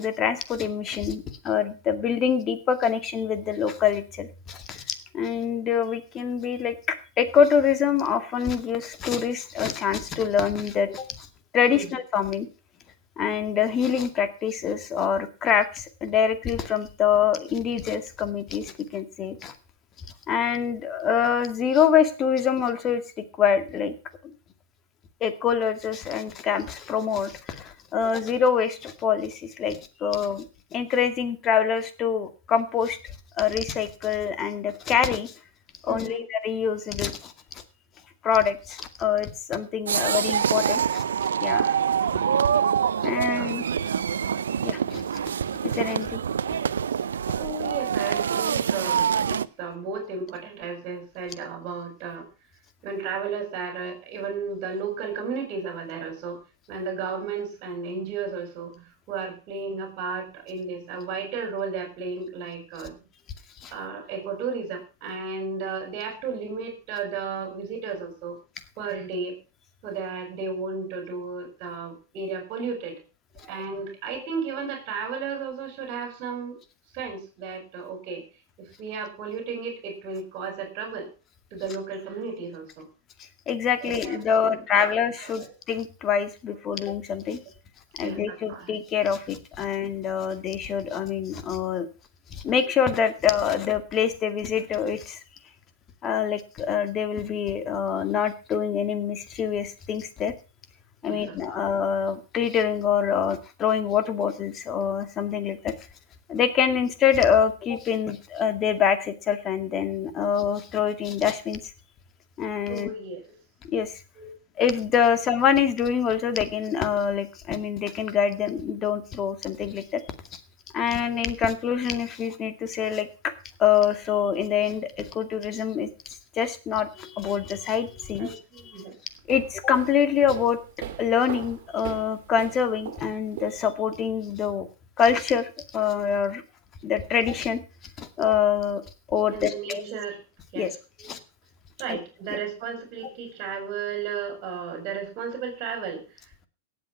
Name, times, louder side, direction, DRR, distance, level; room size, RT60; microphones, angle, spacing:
voice 1, 0.0-4.8 5.1-11.3 11.5-12.5 13.2-19.5 20.3-23.0 23.4-23.9 25.2-30.5 30.7-35.3 35.8-37.3 38.2-41.0 41.4-41.8 43.0-43.6 44.6-45.0 45.6-46.2 63.6-63.7 83.5-87.4 87.9-91.9 92.3-95.2 96.0-100.3 101.0-105.7 106.3-111.7 112.4-112.9 113.6-114.0 114.6-120.0 120.3-120.4 120.7-123.3 123.6-128.4 129.3-130.6 131.0-134.7 135.0-136.4 136.8-137.6 138.0-138.8 139.1-139.8 140.6-140.7 141.0-141.2 141.9-142.0, left 8 dB, 30° left, 9 dB, 2.2 m, -25 dB
voice 2, 35.9-36.2 43.0-43.1 43.3-43.5 47.4-52.3 52.8-56.4 56.7-63.0 63.7-68.4 68.8-69.4 69.8-73.0 73.4-76.6 76.9-78.2 78.6-81.1 81.5-82.9 83.8-85.5 88.0-88.7 101.0-101.6 112.7-113.4 114.2-114.4 128.2-129.0 139.3-140.2 140.5-141.1 141.8-146.5, right 5 dB, 45° right, 5 dB, 4.7 m, -34 dB
sound 1, 39.9-49.5, right 7 dB, 90° right, 0.6 m, -25 dB
sound 2, 129.1-134.0, right 11 dB, 65° right, 2.5 m, -39 dB
17.0 x 7.6 x 6.0 m, 0.33 s
hypercardioid pair, 120°, 0 cm